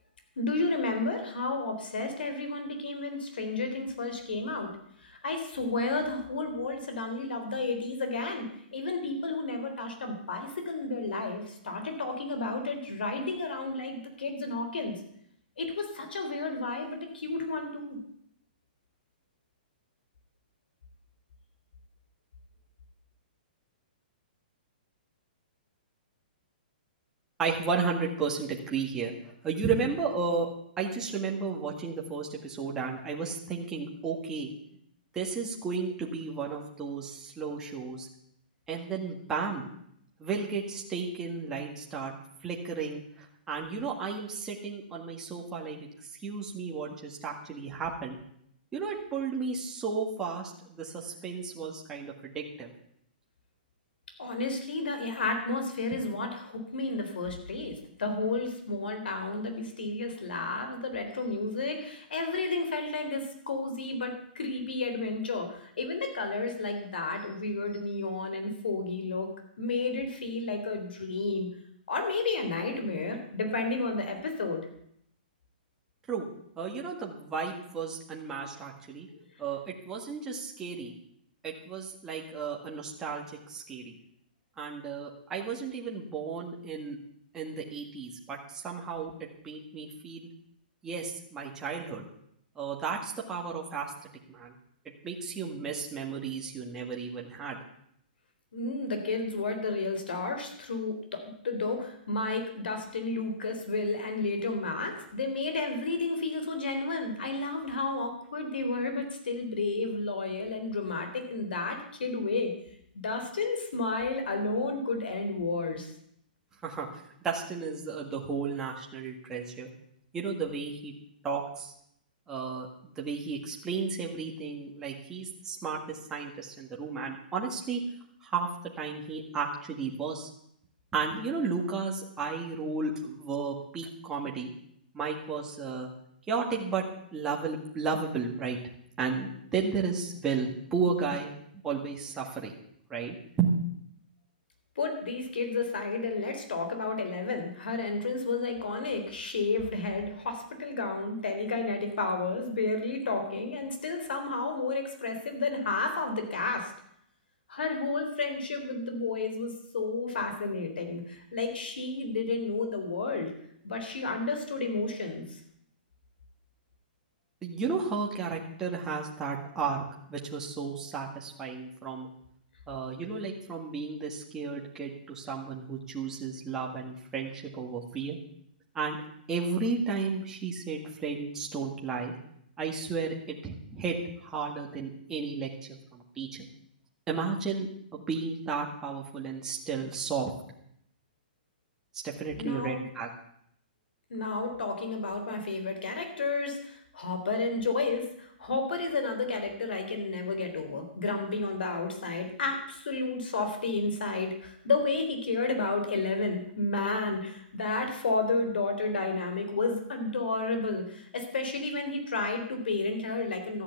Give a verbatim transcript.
Do you remember how obsessed everyone became when Stranger Things first came out? I swear the whole world suddenly loved the eighties again. Even people who never touched a bicycle in their lives started talking about it, riding around like the kids in Hawkins. It was such a weird vibe, but a cute one too. I one hundred percent agree here. Uh, you remember, uh, I just remember watching the first episode and I was thinking, okay, this is going to be one of those slow shows. And then, bam, Will gets taken, lights start flickering. And you know, I am sitting on my sofa like, excuse me, what just actually happened? You know, it pulled me so fast, the suspense was kind of addictive. Honestly, the atmosphere is what hooked me in the first place. The whole small town, the mysterious labs, the retro music, everything felt like this cozy but creepy adventure. Even the colors, like that weird neon and foggy look, made it feel like a dream or maybe a nightmare, depending on the episode. True. Uh, you know, the vibe was unmatched actually. Uh, it wasn't just scary, it was like a, a nostalgic scary. And uh, I wasn't even born in in the eighties, but somehow it made me feel, yes, my childhood. Uh, that's the power of aesthetic, man. It makes you miss memories you never even had. Mm, the kids were the real stars through th- th- though Mike, Dustin, Lucas, Will, and later Max. They made everything feel so genuine. I loved how awkward they were, but still brave, loyal, and dramatic in that kid way. Dustin's smile alone could end wars. Dustin is uh, the whole national treasure. You know, the way he talks, uh, the way he explains everything, like he's the smartest scientist in the room. And honestly, half the time he actually was. And you know, Luca's eye roll were peak comedy. Mike was uh, chaotic but lovable, lovable, right? And then there is Will, poor guy, always suffering, right? Put these kids aside and let's talk about Eleven. Her entrance was iconic. Shaved head, hospital gown, telekinetic powers, barely talking, and still somehow more expressive than half of the cast. Her whole friendship with the boys was so fascinating. Like she didn't know the world, but she understood emotions. You know, her character has that arc which was so satisfying from uh, you know like from being the scared kid to someone who chooses love and friendship over fear. And every time she said friends don't lie, I swear it hit harder than any lecture from teacher. Imagine uh, being that powerful and still soft. It's definitely a red Now, flag. Now, talking about my favorite characters, Hopper and Joyce. Hopper is another character I can never get over. Grumpy on the outside, absolute softy inside. The way he cared about Eleven, man, that father daughter dynamic was adorable, especially when he tried to parent her like a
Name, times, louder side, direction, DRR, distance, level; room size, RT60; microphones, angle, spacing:
voice 1, 0.4-4.7 5.0-8.4 8.7-15.0 15.6-18.0 54.2-69.3 69.6-71.5 71.9-74.6 79.1-79.2 98.5-112.5 112.9-115.9 144.8-156.7 157.5-163.3 163.6-165.4 192.4-192.8 194.1-213.6, left 3 dB, 90° left, 6 dB, 3.8 m, -31 dB
voice 2, 27.4-29.1 29.4-30.5 30.8-34.5 35.1-38.1 38.7-39.7 40.2-42.1 42.4-43.0 43.5-45.8 46.2-48.2 48.7-52.7 76.1-76.3 76.6-79.1 79.4-80.9 81.4-83.2 83.5-84.0 84.6-87.0 87.3-89.1 89.4-90.3 90.8-92.1 92.6-93.9 94.3-94.5 95.0-97.6 116.6-116.9 117.2-119.7 120.1-120.9 121.2-121.7 122.3-127.8 128.2-128.5 128.8-130.3 130.9-134.5 134.9-135.9 136.3-136.8 137.1-138.6 139.0-141.3 141.6-142.5 142.9-143.6 167.4-169.8 170.1-172.1 172.7-178.2 178.7-179.0 179.3-182.1 182.6-184.0 184.2-185.5 185.9-186.5 187.1-190.3 192.0-193.1, right 5 dB, 10° right, -1 dB, 1.8 m, -33 dB
13.5 x 10.0 x 8.2 m, 0.69 s
hypercardioid pair, 170°, 5 cm